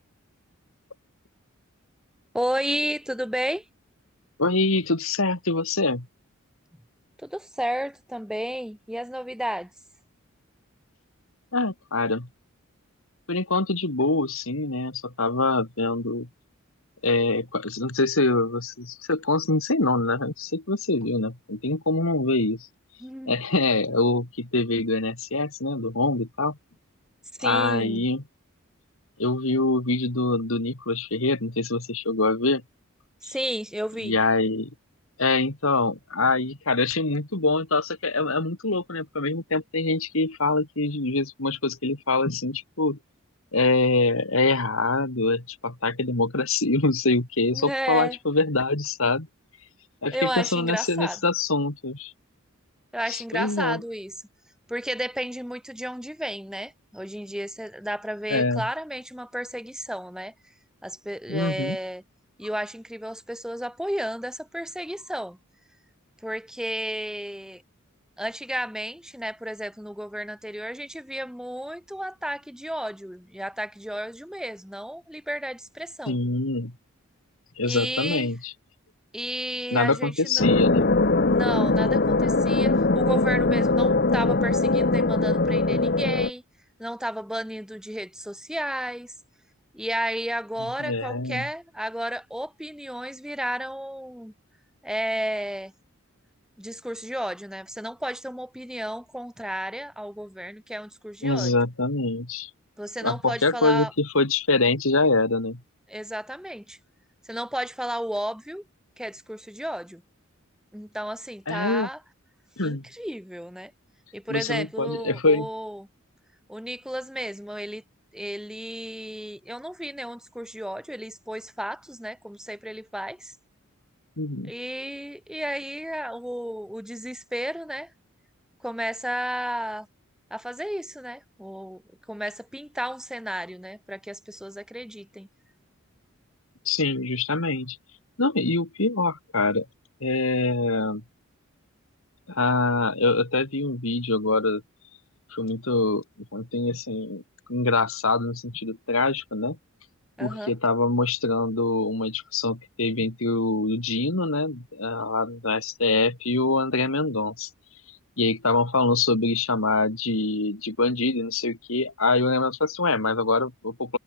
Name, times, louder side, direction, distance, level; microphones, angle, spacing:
voice 1, 2.3-3.6 7.2-9.7 23.0-23.4 27.4-28.0 33.2-34.2 47.5-48.2 50.1-51.2 52.9-54.1 54.7-60.3 60.8-62.0 62.4-65.4 66.2-67.6 68.2-76.2 77.6-78.3 79.1-80.5 81.2-86.4 86.8-89.1 89.7-94.3 94.8-95.7 96.6-101.5 102.8-103.9 105.9-106.8 107.2-108.6 109.0-110.0 110.7-112.0 112.6-113.7 114.1-115.9 116.5-117.8 118.1-123.4 124.4-127.9 128.6-129.9 130.3-131.8 132.1-135.3 150.2-150.5, equal, 5° right, 4.1 m, -32 dB
voice 2, 4.4-6.1 11.5-12.3 13.3-16.3 17.0-22.7 23.3-26.6 27.4-28.2 29.2-32.6 33.2-33.3 34.0-34.7 35.2-43.0 43.5-49.3 50.0-52.1 53.1-53.8 58.3-58.6 61.3-61.8 76.1-76.7 77.6-78.5 79.7-80.9 90.8-91.5 101.2-102.5 103.0-105.6 111.5-111.9 112.6-112.8 114.3-115.5 124.2-124.5 136.6-137.8 138.2-139.7 140.0-141.0 142.3-144.6 145.3-146.0 146.3-147.2 147.5-149.6 150.2-157.5 158.2-164.0, left 3 dB, 75° left, 2.7 m, -24 dB
sound 1, 80.4-86.3, left 2 dB, 45° left, 1.1 m, -21 dB
head